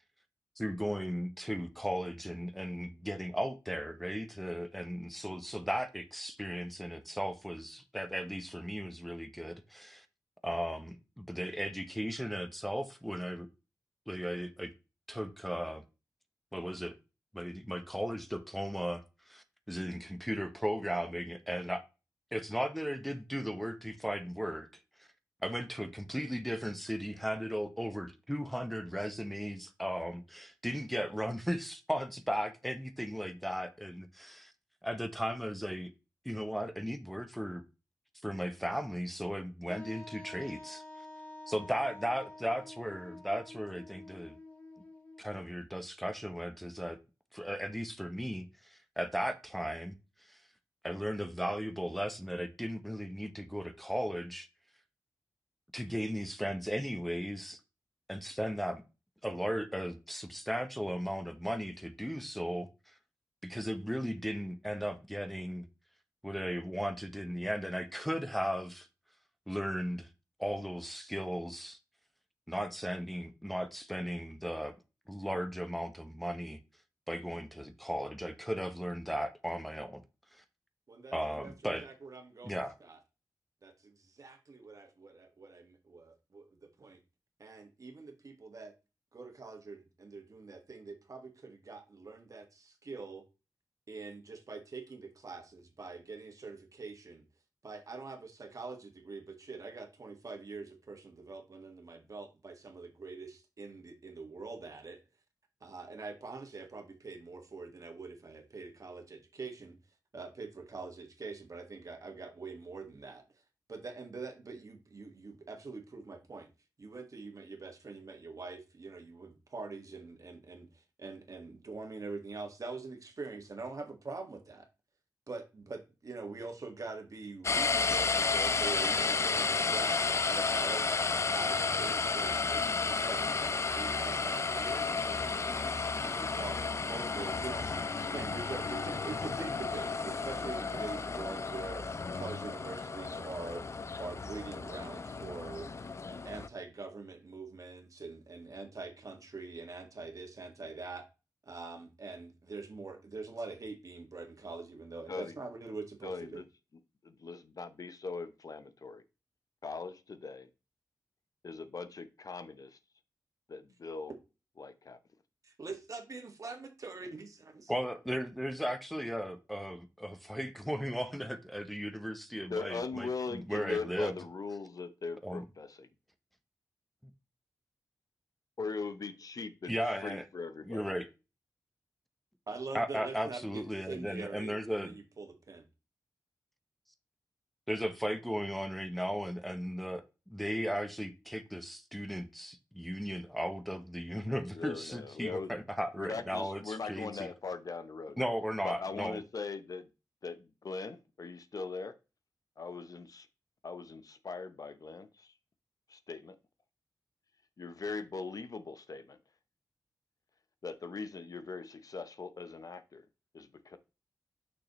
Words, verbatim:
through going to college and and getting out there, right? Uh, and so so that experience in itself was, at, at least for me, was really good. Um, but the education itself, when I like I, I took uh what was it? My my college diploma is in computer programming, and I, it's not that I didn't do the work to find work. I went to a completely different city, handed o- over two hundred resumes, um, didn't get run response back, anything like that. And at the time, I was like, you know what? I need work for for my family, so I went into trades. So that that that's where that's where I think the kind of your discussion went, is that for, at least for me at that time, I learned a valuable lesson that I didn't really need to go to college to gain these friends anyways, and spend that a large a substantial amount of money to do so, because it really didn't end up getting what I wanted in the end. And I could have learned all those skills, not sending not spending the large amount of money by going to college. I could have learned that on my own. Well, that's, um, that's but exactly where I'm going, yeah. Scott. That's exactly what I what I, what I what, what the point. And even the people that go to college and they're doing that thing, they probably could have gotten learned that skill in just by taking the classes, by getting a certification. By I don't have a psychology degree, but shit, I got twenty-five years of personal development under my belt by some of the greatest in the in the world at it. Uh, and I honestly, I probably paid more for it than I would if I had paid a college education, uh, paid for a college education. But I think I, I've got way more than that. But that and that, but you you you absolutely proved my point. You went there, you met your best friend, you met your wife. You know, you went to parties and and and and and dorming and everything else. That was an experience, and I don't have a problem with that. But but you know, we also got to be reasonable. Government movements and, and anti-country and anti-this, anti-that, um, and there's more. There's a lot of hate being bred in college, even though Billy, that's not really what it's supposed Billy, to be. Let's not be so inflammatory. College today is a bunch of communists that bill like capitalists. Let's not be inflammatory. Well, there, there's actually a, a a fight going on at, at the university of my, my, where I live. The rules that they're um, professing. Or it would be cheap and yeah, free for everybody. You're right. I love that. I, I, absolutely. And, and, and there's a you pull the pin. There's a fight going on right now, and and uh, they actually kicked the students' union out of the university no, no, no. right, right now. It's we're not crazy. Going that far down the road. No, we're not. But I no. want to say that that Glenn, are you still there? I was in, I was inspired by Glenn's statement. Your very believable statement that the reason that you're very successful as an actor is because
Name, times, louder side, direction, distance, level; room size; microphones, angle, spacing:
voice 1, 0.6-10.1 10.4-13.5 14.1-14.7 15.1-15.8 16.5-16.9 17.3-21.8 22.3-24.7 25.0-25.1 25.4-34.5 34.8-35.9 36.2-37.6 38.2-40.8 41.5-44.4 45.2-47.0 47.3-50.4 50.8-54.5 55.7-57.6 58.1-58.8 59.2-62.9 63.4-65.6 66.2-68.9 69.5-70.1 70.4-71.8 72.5-74.7 75.1-76.6 77.1-80.0 80.3-80.4 81.1-81.9 82.4-82.7 167.7-173.1 173.3-174.2 175.2-175.4 177.0-177.1 179.7-180.2 180.7-181.1 182.7-185.0 187.7-190.0 190.3-197.3 198.2-199.2, equal, ahead, 0.8 m, -36 dB
Wind instrument woodwind instrument, 39.7-45.4, left 2 dB, 20° left, 2.6 m, -49 dB
voice 2, 80.9-83.0 83.6-87.0 87.4-88.7 89.1-93.2 93.9-97.3 97.6-105.0 105.6-109.8 110.1-113.2 113.7-116.5 116.8-124.7 125.3-130.0 130.3-131.0 131.3-135.7 136.0-137.7 138.0-141.9 142.1-143.6 144.0-145.7 146.1-151.1 151.4-156.4 165.4-167.7 182.5-185.7, right 3 dB, 55° right, 1.8 m, -44 dB
sound 1, 127.4-146.5, left 4 dB, 45° left, 0.5 m, -32 dB
voice 3, 156.0-156.4 157.0-159.0 159.6-160.5 161.4-162.8 163.5-164.1 164.6-165.0 172.5-175.9 178.6-180.9 194.5-195.5 196.0-198.2 198.6-199.9 200.2-202.0 202.6-203.3 203.6-205.3 205.9-206.4 207.6-209.2 210.6-213.1 213.3-213.8, left 4 dB, 60° left, 0.8 m, -40 dB
6.3 x 6.2 x 3.1 m
wide cardioid pair, 70°, 7 cm